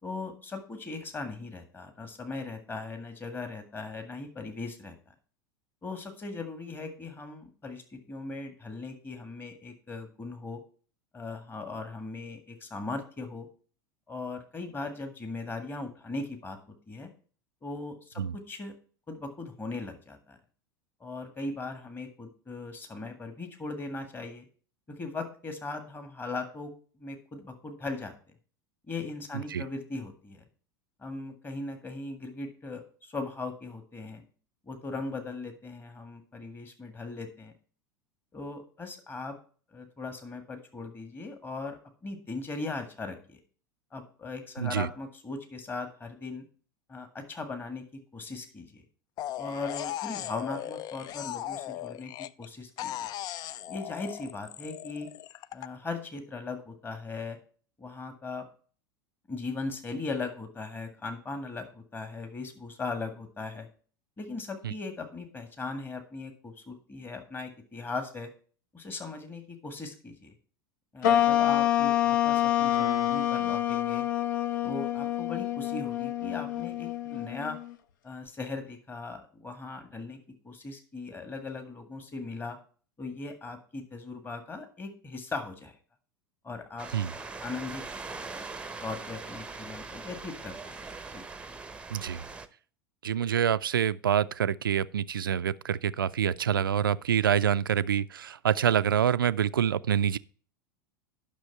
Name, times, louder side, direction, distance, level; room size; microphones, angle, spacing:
voice 1, 0.0-5.0 5.8-10.6 11.1-13.5 14.1-16.6 16.9-17.1 17.6-18.7 19.1-20.4 21.0-24.5 24.9-26.7 27.0-28.1 28.9-30.4 31.0-34.2 34.6-37.5 38.3-39.4 39.7-43.4 43.9-46.4 46.9-47.8 48.1-48.8 49.4-53.1 53.7-55.1 55.5-57.4 57.8-58.4 59.3-63.7 64.2-68.3 68.7-70.3 70.9-74.1 74.6-77.6 78.0-80.2 80.4-82.6 83.0-85.7 86.4-87.8 88.8-90.8 91.1-91.2, left 3 dB, 20° left, 1.9 m, -39 dB
sound 1, 49.2-52.5 52.8-55.7, left 13 dB, 35° left, 0.4 m, -37 dB
sound 2, 71.0-77.7, left 11 dB, 60° left, 0.8 m, -27 dB
sound 3, 86.8-92.5, right 4 dB, 10° right, 0.8 m, -41 dB
voice 2, 91.9-92.2 93.0-100.2, right 9 dB, 75° right, 0.4 m, -26 dB
10.5 x 6.3 x 4.4 m
figure-of-eight pair, 80°, 12 cm